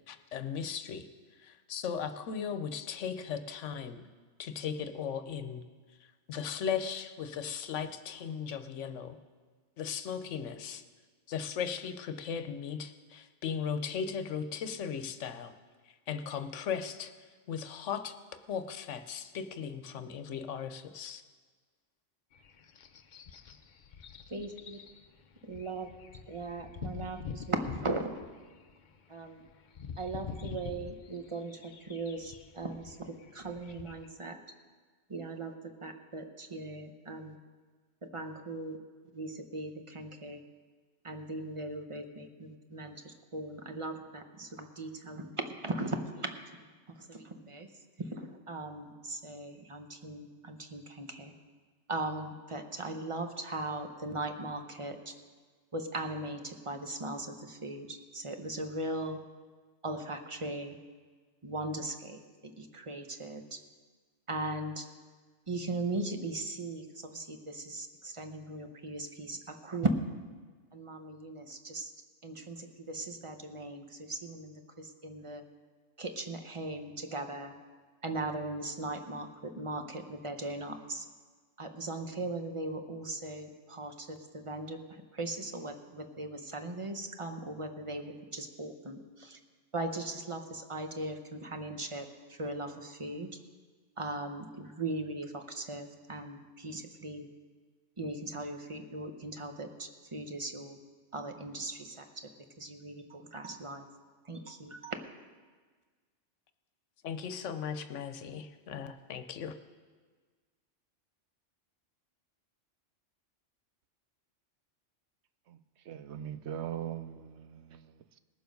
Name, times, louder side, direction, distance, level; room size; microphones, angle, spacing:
voice 1, 0.1-1.1 1.4-4.1 4.4-5.6 6.0-9.2 9.8-10.8 11.3-15.5 15.8-17.1 17.5-18.1 18.5-21.2 107.0-109.6, left 7 dB, 80° left, 1.1 m, -37 dB
sound 1, 22.3-34.1, left 6 dB, 50° left, 0.7 m, -46 dB
voice 2, 24.3-24.8 25.4-25.9 26.3-28.1 29.1-29.4 30.0-34.4 35.1-35.5 35.8-37.4 38.1-38.8 39.1-40.4 41.0-46.7 47.0-47.7 48.0-51.3 51.9-55.0 55.7-59.2 59.8-60.7 61.4-63.4 64.3-64.8 65.5-70.0 70.7-71.9 72.2-75.4 76.0-77.5 78.0-81.1 81.6-89.4 89.7-93.3 94.0-97.2 98.0-100.8 101.1-102.1 102.6-103.9 104.2-105.0, right 2 dB, 30° right, 0.8 m, -38 dB
voice 3, 115.9-118.2, right 10 dB, 70° right, 0.8 m, -41 dB
19.5 x 7.0 x 5.2 m
omnidirectional pair, 1.2 m